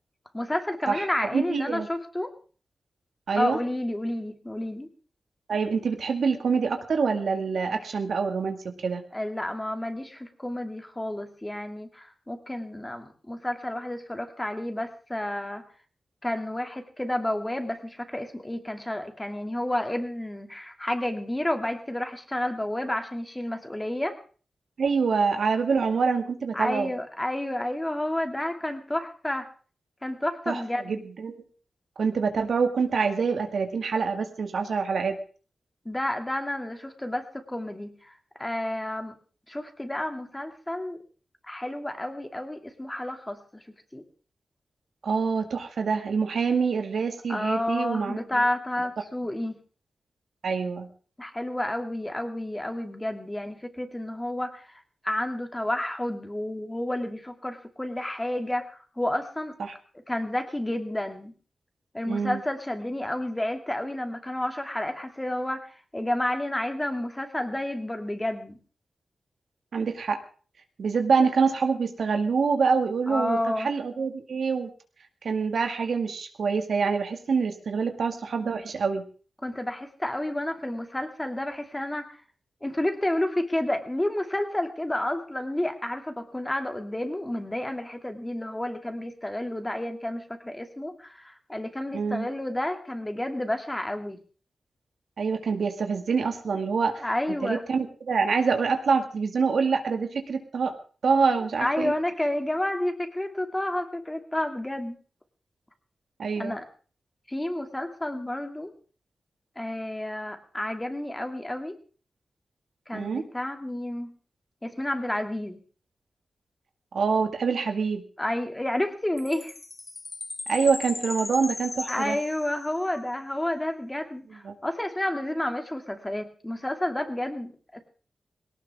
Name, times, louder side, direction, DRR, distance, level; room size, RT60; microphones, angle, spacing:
voice 1, 0.3-2.3 3.4-4.9 9.1-15.6 16.2-24.2 26.5-29.5 30.0-31.0 35.8-39.1 39.5-41.0 41.5-43.6 43.9-44.0 47.3-49.6 51.2-59.5 60.1-61.3 61.9-68.6 73.1-73.7 79.4-82.2 82.6-94.2 97.0-97.6 101.6-105.0 106.4-106.6 107.3-108.7 109.6-111.8 112.9-114.1 114.6-115.6 118.2-119.5 121.9-127.9, left 1 dB, 15° left, 6 dB, 2.5 m, -30 dB
voice 2, 1.3-1.9 3.3-3.6 5.5-9.0 24.8-26.9 30.5-31.4 32.0-35.2 45.0-48.4 50.4-50.9 59.6-59.7 62.1-62.4 69.7-70.2 70.8-74.7 75.2-79.0 91.9-92.3 95.2-97.0 97.4-100.8 101.0-101.9 106.2-106.6 112.9-113.2 116.9-118.0 120.5-122.2 124.4-124.5, right 5 dB, 75° right, 5 dB, 2.1 m, -26 dB
Chime, 119.2-122.9, left 3 dB, 40° left, 1.3 m, -38 dB
18.5 x 18.0 x 3.6 m, 0.40 s
cardioid pair, 55°, 0 cm